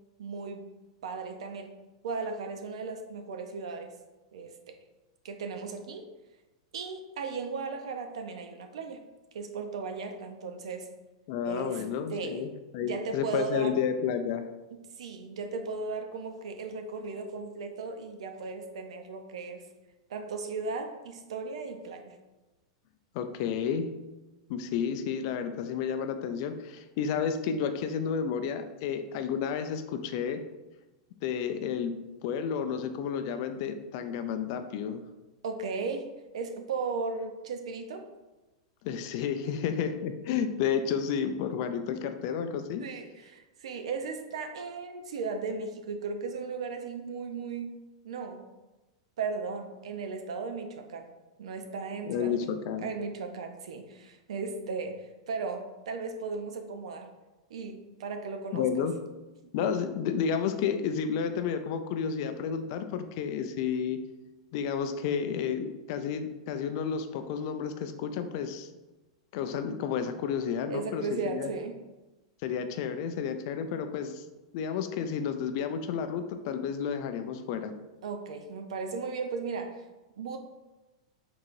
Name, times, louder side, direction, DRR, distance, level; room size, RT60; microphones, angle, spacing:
voice 1, 0.2-0.7 1.0-1.8 2.0-3.9 4.3-4.8 5.2-6.0 6.7-9.0 9.3-10.9 11.4-11.8 12.1-12.4 12.8-13.7 14.7-19.6 20.1-22.2 35.4-36.1 36.3-38.0 39.4-39.9 42.8-47.7 48.0-48.4 49.2-51.1 51.4-52.5 52.8-57.1 57.5-58.9 59.4-59.5 70.7-71.8 78.0-79.8 80.2-80.4, right 4 dB, 85° right, 6 dB, 0.6 m, -36 dB
voice 2, 11.3-14.4 23.1-23.9 24.5-30.4 31.2-35.0 38.8-42.8 52.0-52.9 58.5-58.9 59.5-64.0 64.5-68.7 69.3-71.5 72.4-74.2 74.5-77.7, left 7 dB, 45° left, 8 dB, 0.4 m, -31 dB
4.6 x 3.8 x 2.6 m, 1.1 s
supercardioid pair, 165°, 3 cm